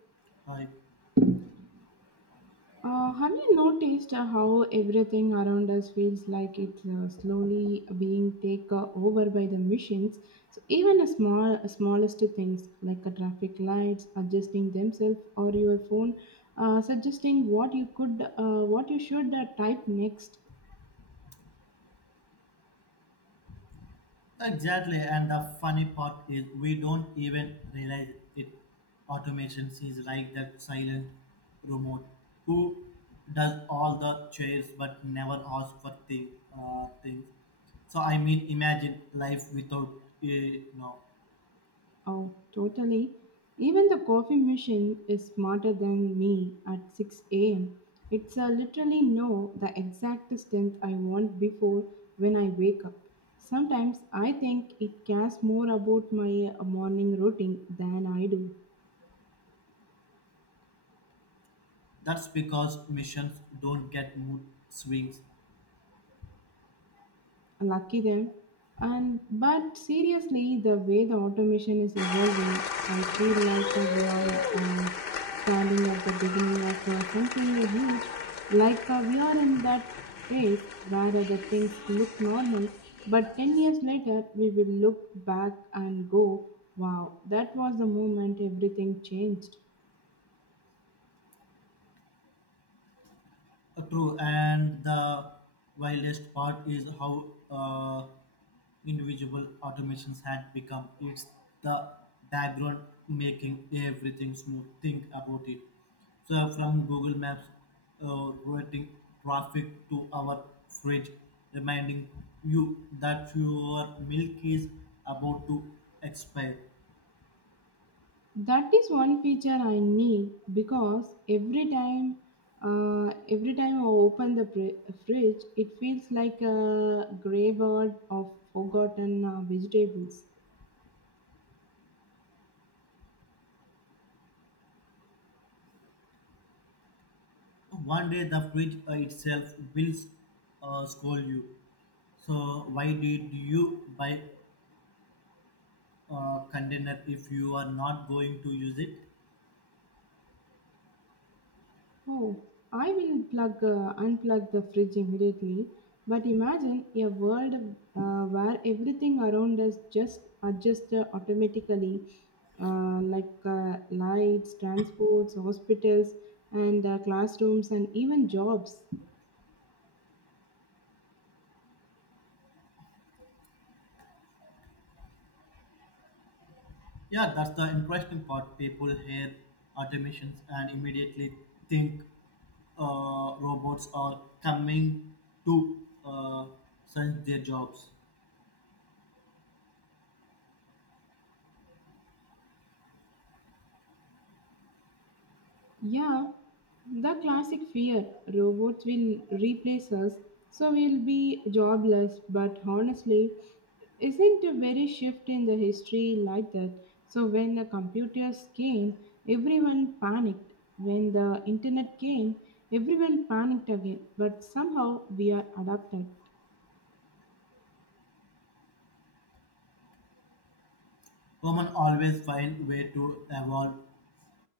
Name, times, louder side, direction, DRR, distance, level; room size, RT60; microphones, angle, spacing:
voice 1, 1.2-1.7 2.8-10.4 10.7-20.3 42.1-43.1 43.6-46.8 47.3-47.7 48.1-51.9 52.2-52.8 53.5-58.5 67.6-68.3 68.8-72.6 72.9-74.9 75.5-78.1 78.5-79.8 80.3-82.7 83.1-86.4 86.8-89.4 118.3-122.2 122.6-128.3 128.5-130.1 152.1-152.4 152.7-155.7 156.1-160.2 160.4-162.0 162.6-166.1 166.5-168.6 168.9-169.0 195.8-196.3 196.9-200.1 200.5-203.3 204.0-206.7 207.1-209.0 209.3-210.4 210.8-212.4 212.7-216.1, right 1 dB, 20° right, 7 dB, 0.5 m, -27 dB
voice 2, 24.4-28.5 29.1-31.1 31.6-32.0 32.5-32.8 33.3-37.2 37.9-39.9 40.2-41.0 62.0-63.3 63.6-64.4 64.7-65.2 93.8-95.3 95.8-98.1 98.8-101.2 101.6-101.9 102.3-102.8 103.1-105.6 106.3-107.4 108.0-108.9 109.2-110.4 110.8-111.1 111.5-112.1 112.4-114.7 115.1-115.6 116.0-116.6 137.7-140.0 140.6-141.4 142.3-144.3 146.1-148.9 164.8-164.9 174.4-174.5 177.1-179.3 179.8-181.3 181.7-181.9 182.8-185.0 185.5-185.7 186.0-186.5 187.0-187.9 221.4-223.8, left 2 dB, 30° left, 9 dB, 0.6 m, -31 dB
sound 1, 72.0-83.7, left 7 dB, 55° left, 1.0 m, -35 dB
12.5 x 12.0 x 7.9 m, 0.67 s
omnidirectional pair, 1.1 m